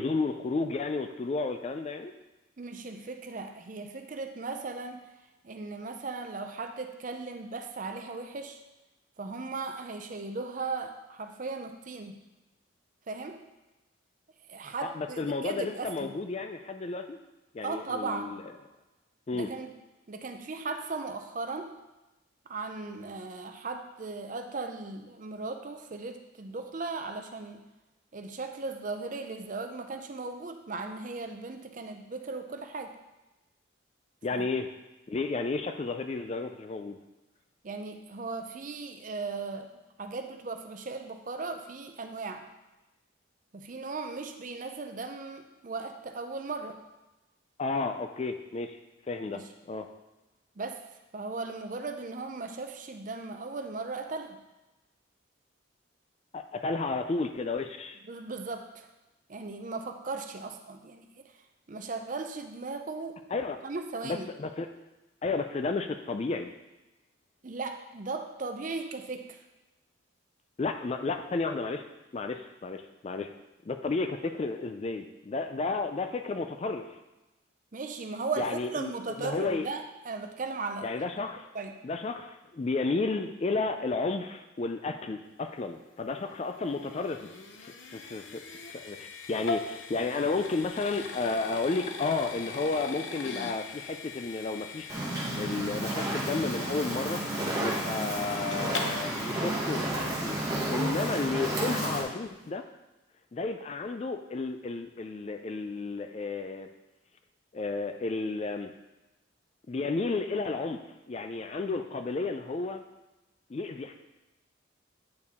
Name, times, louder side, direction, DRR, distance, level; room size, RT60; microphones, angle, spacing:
voice 1, 0.0-2.1 14.8-17.2 17.5-18.4 19.3-19.5 34.2-34.7 35.1-37.0 47.6-48.8 49.1-49.4 49.7-49.9 56.3-58.0 63.3-63.6 64.0-64.7 65.2-66.5 70.6-71.8 72.1-73.3 73.7-76.9 78.4-78.9 79.2-79.7 80.8-81.4 81.8-87.3 87.6-88.4 88.7-94.9 95.3-97.2 97.6-102.6 103.3-106.7 107.5-108.7 109.7-110.8 111.1-112.8 113.5-113.9, left 3 dB, 30° left, 7 dB, 0.3 m, -32 dB
voice 2, 2.6-5.1 5.4-8.6 9.2-12.2 13.1-13.4 14.5-16.1 17.6-18.4 19.3-19.7 20.1-21.7 22.5-27.6 28.1-32.9 34.3-34.5 37.6-42.4 43.5-46.8 49.3-49.5 50.6-50.8 51.1-54.4 58.1-58.9 59.3-61.1 61.7-63.2 63.6-64.3 67.4-69.4 77.7-80.9 81.5-81.7, right 3 dB, 40° right, 6 dB, 0.5 m, -37 dB
sound 1, 86.0-101.2, left 4 dB, 65° left, 0.6 m, -41 dB
Fire, 94.9-102.0, right 1 dB, 15° right, 1.1 m, -32 dB
8.5 x 4.6 x 3.5 m, 1.0 s
head